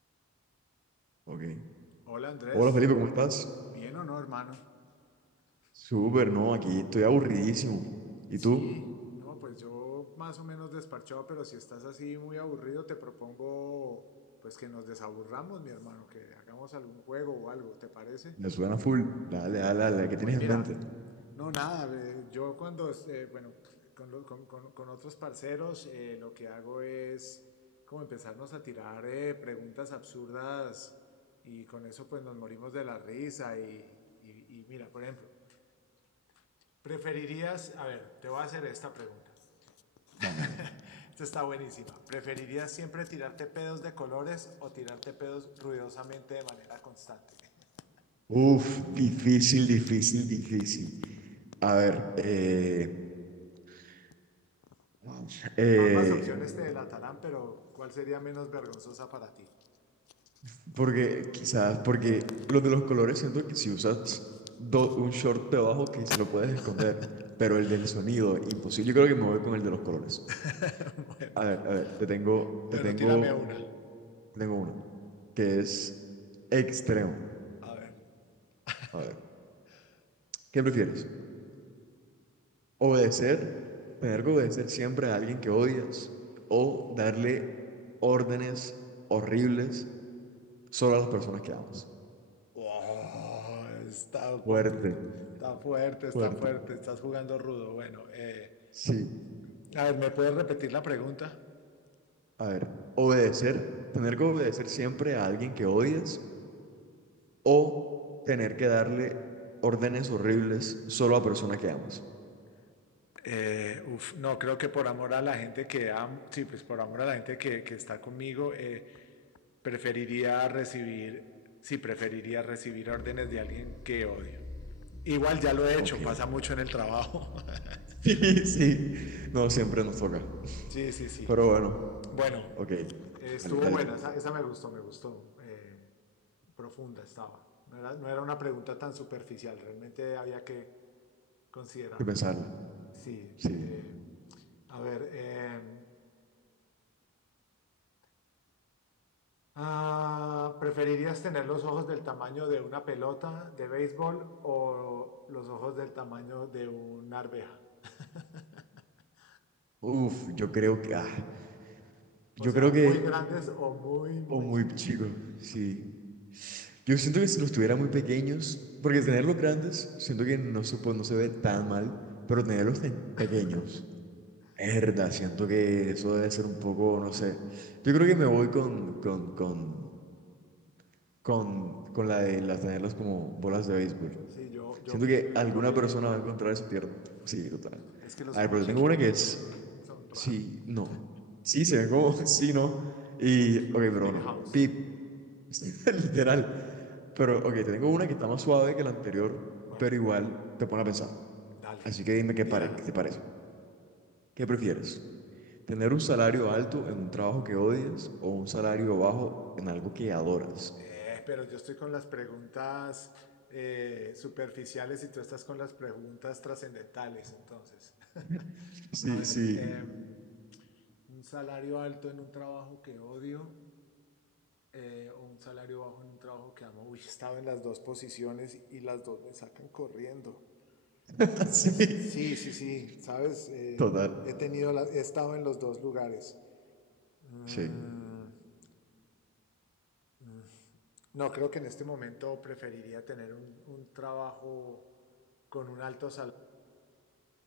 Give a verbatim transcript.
Ok. Hola Hola Andrés, Felipe, ¿cómo estás? ¿bien o no, hermano? Súper, no, aquí estoy aburridísimo. ¿Y Sí, tú? no, pues yo más o menos desparchado, pero si estás así muy aburrido, te propongo pues que nos desaburramos, mi hermano, que hagamos algún juego o algo, ¿te parece? Me suena full. Dale, dale, dale, ¿qué Pues tienes en mira, mente? no, nada, eh, yo cuando, eh, bueno, con, lo- con- con- con otros parceros, eh, lo que hago es como empezarnos a tirar eh, preguntas absurdas y con eso pues nos morimos de la risa y, y y mira, por ejemplo, ¿preferirías, a ver, te voy a hacer esta pregunta. Dale. Esta está buenísima. ¿Preferirías siempre tirarte pedos de colores o tirarte pedos ruidosamente de manera constante? Uf, difícil, difícil, difícil. A ver, eh, Ambas opciones te eh, delatarán, pero ¿cuál sería menos vergonzosa para ti? porque quizás, porque los de los colores siento que si usas do- un short debajo que se lo puedes esconder, pero el del sonido, imposible. Yo creo que me voy con el de los colores. Bueno, A ver, a ver, te tengo, te bueno, tírame una. tengo, te tengo uno, que es extremo. A ver. A ver, ¿qué prefieres? ¿Obedecer, tener que obedecer siempre a alguien que odias o darle órdenes horribles solo a las personas que amas? Oh, está Fuerte, complicado. Está fuerte, está fuerte. fuerte. Estás jugando rudo. Bueno, eh, Sí. a ver, ¿me puedes repetir la pregunta? A ver, obedecer, tener que obedecer siempre a alguien que odias o tener que darle órdenes horribles solo a personas que amas. Eh, uf, no, creo que por amor a la gente que amo, sí, pues por amor a la gente que, que está conmigo, eh, preferiría recibir, sí, preferiría recibir órdenes de alguien que odio. Igual ya lo he hecho, Ok. pasa mucho en el trabajo. Sí, sí. No, siempre nos toca. Sí, sí, sí. Pero bueno, Bueno, ok. eh, Dale, estuvo dale buena, tú. esa, esa me gustó, me gustó. Eh, profunda estaba. No era, no era una pregunta tan superficial, realmente había que Hay que considerarla. pensarla. Sí. Sí. eh, a ver, eh, ah, ¿preferirías tener los ojos del tamaño de una pelota de béisbol o los ojos del tamaño de una arveja? Uf, yo creo que. Ah, O yo sea, creo muy que. grandes o muy, O muy muy chiquitos. chico, sí. Yo siento que si los tuviera muy pequeños. Porque tenerlos grandes, siento que no se, pues, no se ve tan mal. Pero tenerlos tan pequeños. Herda, siento que eso debe ser un poco, no sé. Yo creo que me voy con. Con. Con. Con, con la de las tenerlos como bolas de béisbol. Sí, yo, yo, Siento que yo alguna también. persona va a encontrar eso tierno. Sí, total. Es que los A ver, ojos pero tengo una que chiquitos es. son raros. Sí, no. Sí, se ve como. Sí, no. Y. Ok, pero bueno. Milhouse. Pip. Literal. Pero, ok, te tengo una que está más suave que la anterior, Bueno, pero igual te pone a pensar. dale. Así que dime qué, pare- qué Tírala. te parece. ¿Qué prefieres? ¿Tener un salario alto en un trabajo que odias o un salario bajo en algo que adoras? Eh, pero yo estoy con las preguntas eh, superficiales y tú estás con las preguntas trascendentales, entonces. A Sí, ver, sí. em, un salario alto en un trabajo que odio eh, o un salario bajo en un trabajo que amo. Uy, he estado en las dos posiciones y las dos me sacan corriendo. Sí. Sí, sí, sí, sabes, Eh, Total. he tenido, la- he estado en los dos lugares. Sí. Mm, No, creo que en este momento preferiría tener un, un trabajo con un alto salario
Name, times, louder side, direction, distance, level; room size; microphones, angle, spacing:
voice 1, 1.3-1.6 2.5-3.4 5.8-7.9 8.3-8.7 18.4-20.6 40.2-40.5 48.3-50.9 51.6-52.9 55.0-56.2 60.4-62.2 62.5-64.2 64.6-66.9 67.4-70.2 71.4-72.4 72.7-73.3 74.4-74.7 75.4-75.9 76.5-77.2 78.9-79.1 80.5-81.0 82.8-83.5 84.0-86.1 86.5-87.4 88.0-88.7 89.1-89.8 90.7-91.8 94.5-95.0 96.1-96.4 98.8-99.1 102.4-102.7 103.0-103.6 103.9-106.2 107.4-107.7 108.3-109.1 109.6-112.0 126.0-126.1 128.0-130.6 131.3-131.8 132.7-132.9 133.4-133.8 142.0-142.5 143.4-143.7 159.8-161.2 162.4-163.0 164.3-165.1 165.4-165.9 166.4-168.6 168.8-171.9 172.3-173.8 174.6-179.9 181.2-184.1 184.9-187.0 187.3-187.6 188.3-189.4 190.1-190.9 191.4-192.7 193.2-194.2 194.5-194.7 195.5-196.5 197.2-199.4 199.8-201.1 201.8-202.7 202.9-203.2 204.4-205.0 205.7-209.3 209.6-210.7 218.3-218.4 218.9-219.7 231.1-231.9 233.8-234.1 237.5-237.7, right 3 dB, 40° right, 0.5 m, -27 dB
voice 2, 2.1-2.7 3.7-4.6 8.3-8.8 9.2-14.0 14.4-18.4 20.2-20.7 21.4-23.5 24.0-27.4 27.9-30.9 31.4-33.9 34.2-35.3 36.8-39.2 40.1-47.2 55.8-59.5 61.5-61.7 66.6-66.9 67.6-67.9 70.3-71.4 71.7-72.0 72.7-73.6 77.6-78.0 78.7-79.1 79.7-79.9 92.5-94.9 95.4-98.5 99.4-101.4 113.2-119.1 119.6-121.2 121.6-124.4 125.0-127.8 128.1-128.2 130.7-131.3 132.1-132.5 133.1-135.9 136.6-137.4 137.7-140.7 141.5-142.2 143.0-144.1 144.7-145.8 149.6-158.6 159.2-159.4 162.4-165.2 173.2-173.7 184.3-186.2 188.0-188.8 189.3-190.4 190.9-191.0 193.8-194.6 199.7-199.9 201.6-201.9 202.5-202.8 210.8-213.2 213.5-217.9 218.2-218.5 219.0-220.2 221.1-223.5 224.7-230.4 231.6-231.7 232.1-233.8 234.2-236.3 237.2-238.3 240.2-240.6 241.1-244.8 245.5-246.3, left 7 dB, 85° left, 0.4 m, -36 dB
sound 1, 122.9-132.0, left 2 dB, 15° left, 0.4 m, -43 dB
14.0 x 7.5 x 9.5 m
head